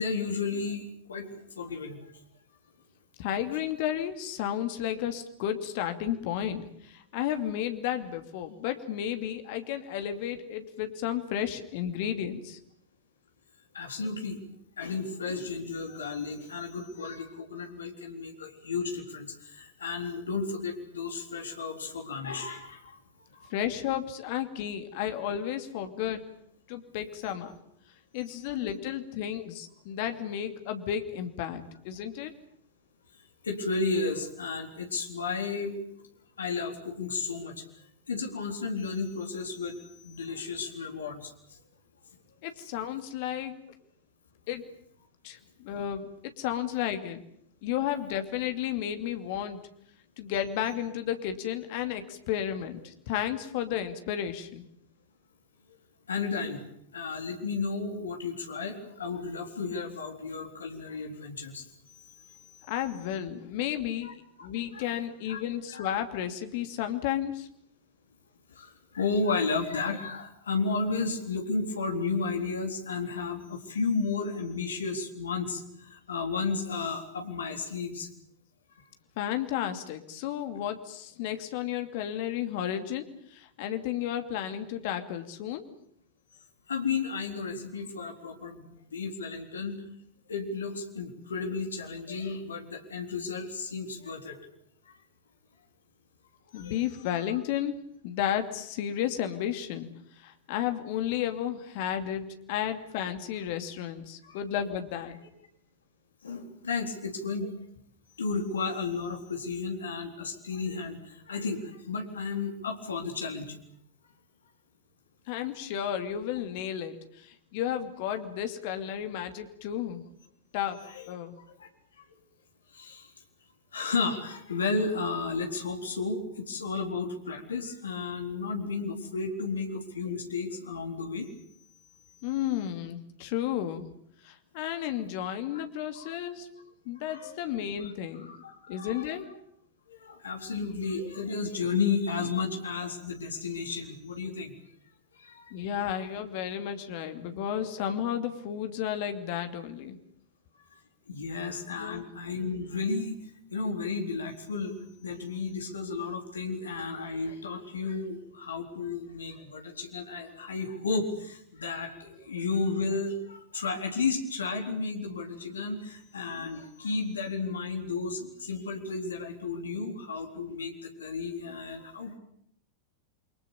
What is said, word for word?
They're usually quite forgiving. Thai green curry sounds like a s- good starting point. I have made that before, but maybe I can elevate it with some fresh ingredients. Absolutely. Adding fresh ginger, garlic, and a good quality coconut milk can make a huge difference. And don't forget those fresh herbs for garnish. Fresh herbs are key. I always forget to pick some up. It's the little things that make a big impact, isn't it? It really is, and it's why I love cooking so much. It's a constant learning process with delicious rewards. It sounds like it. Uh, it sounds like it. You have definitely made me want to get back into the kitchen and experiment. Thanks for the inspiration. Anytime, uh, let me know what you try. I would love to hear about your culinary adventures. I will. Maybe we can even swap recipes sometimes. Oh, I love that. I'm always looking for new ideas and have a few more ambitious ones, uh, ones uh, up my sleeves. Fantastic. So, what's next on your culinary horizon? Anything you are planning to tackle soon? I've been eyeing a recipe for a proper beef Wellington. It looks incredibly challenging, but the end result seems worth it. Beef Wellington? That's serious ambition. I have only ever had it at fancy restaurants. Good luck with that. Thanks, it's going to require a lot of precision and a steady hand, I think, but I am up for the challenge. I'm sure you will nail it. You have got this culinary magic too. Tough. Oh. Well, uh, let's hope so. It's all about practice and not being afraid to make a few mistakes along the way. Hmm, true. And enjoying the process, that's the main thing, isn't it? Absolutely, it is journey as much as the destination. What do you think? Yeah, you're very much right because somehow the foods are like that only. Yes, and I'm really, you know, very delightful that we discussed a lot of things, and I taught you how to make butter chicken. I, I hope that you will try at least try to make the butter chicken and keep that in mind. Those simple tricks that I told you, how to make the curry and how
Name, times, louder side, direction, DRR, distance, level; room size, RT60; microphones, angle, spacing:
voice 1, 0.0-2.0 13.7-14.4 14.8-23.0 23.4-23.5 28.5-28.7 33.4-35.8 36.4-37.6 38.1-41.3 56.1-56.6 56.9-62.7 64.0-64.1 64.4-64.5 64.7-65.0 65.3-65.4 65.7-65.8 68.6-75.6 75.9-78.1 86.7-89.8 90.3-94.4 96.5-96.8 104.2-104.4 106.2-107.5 108.2-113.5 120.9-121.1 121.5-121.7 122.1-122.2 122.7-123.1 123.7-131.3 135.5-135.6 136.0-136.1 137.1-137.4 137.8-137.9 138.2-139.2 139.9-144.5 145.2-145.5 151.1-153.2 153.5-154.7 155.0-172.2, left 4 dB, 70° left, 3 dB, 4.0 m, -33 dB
voice 2, 3.2-12.6 23.5-26.2 26.7-27.5 28.1-32.3 42.4-43.5 44.5-44.6 45.2-45.4 45.6-47.2 47.6-49.6 50.2-54.7 62.7-64.1 64.4-67.5 79.2-85.6 96.5-97.8 98.0-99.9 100.2-105.2 115.3-120.0 120.5-121.3 132.2-133.9 134.2-136.5 136.8-138.4 138.7-139.3 145.5-150.0 151.7-152.1, left 10 dB, 50° left, 8 dB, 2.7 m, -33 dB
28.5 x 24.5 x 7.1 m, 0.70 s
figure-of-eight pair, 90°, 0 cm